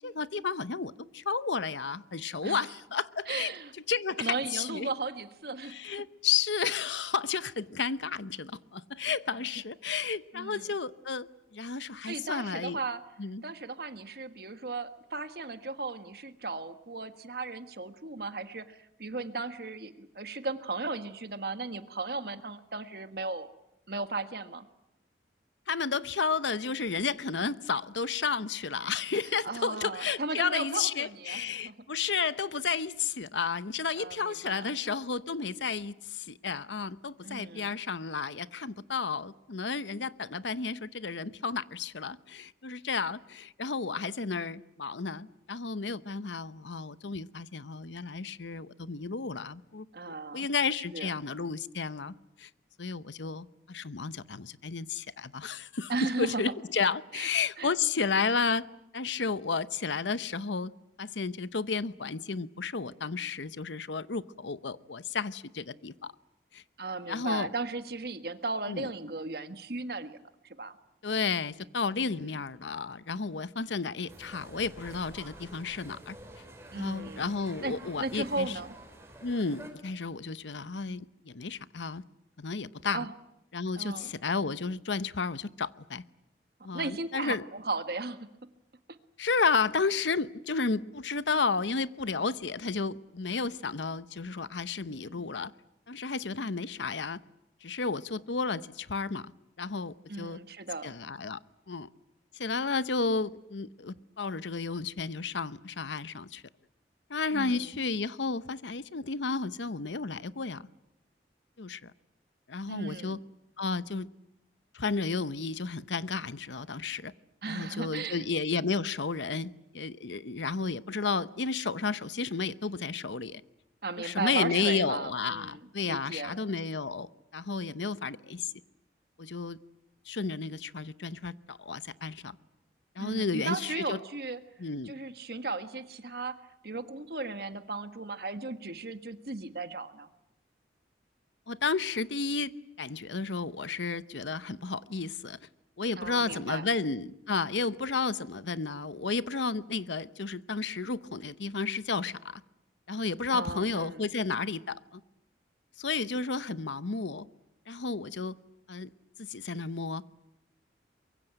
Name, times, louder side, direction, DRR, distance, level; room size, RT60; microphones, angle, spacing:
voice 1, 0.0-3.5 3.9-4.9 5.6-12.8 13.2-13.4 25.7-52.5 52.8-58.6 58.9-60.7 61.0-66.1 66.5-66.6 67.1-67.5 68.7-68.9 71.0-76.2 76.7-78.5 79.2-82.0 82.4-83.1 83.5-86.0 86.6-87.4 89.2-95.5 95.9-97.2 97.6-99.3 99.6-100.4 100.8-101.4 101.7-101.9 102.3-106.4 107.1-110.6 111.6-111.9 112.5-113.2 113.6-114.1 114.7-117.1 117.5-123.4 124.0-128.5 129.2-129.6 130.1-132.4 133.0-134.0 134.6-134.9 141.5-142.5 142.8-145.4 145.8-152.4 152.9-155.0 155.8-157.3 157.7-158.4 158.7-158.9 159.2-160.0, left 5 dB, 90° left, 17 dB, 0.8 m, -32 dB
voice 2, 3.3-3.7 4.2-5.8 10.3-10.7 12.0-13.0 13.4-23.5 23.9-24.7 29.4-31.8 34.0-34.7 37.2-37.7 49.9-50.5 50.9-51.1 55.9-56.5 57.1-57.3 57.6-57.7 66.8-70.2 70.4-70.8 72.0-72.3 76.7-77.3 77.6-78.8 82.9-83.1 83.7-84.1 86.7-88.3 94.9-95.2 100.1-100.9 107.3-107.7 112.7-113.2 117.4-118.2 123.8-126.4 133.0-134.4 134.8-136.4 136.6-140.1 146.0-146.7 153.3-154.0, right 3 dB, 60° right, 11 dB, 1.5 m, -36 dB
sound 1, 74.1-79.7, right 1 dB, 15° right, 5.0 m, -49 dB
24.0 x 23.0 x 8.9 m, 0.89 s
head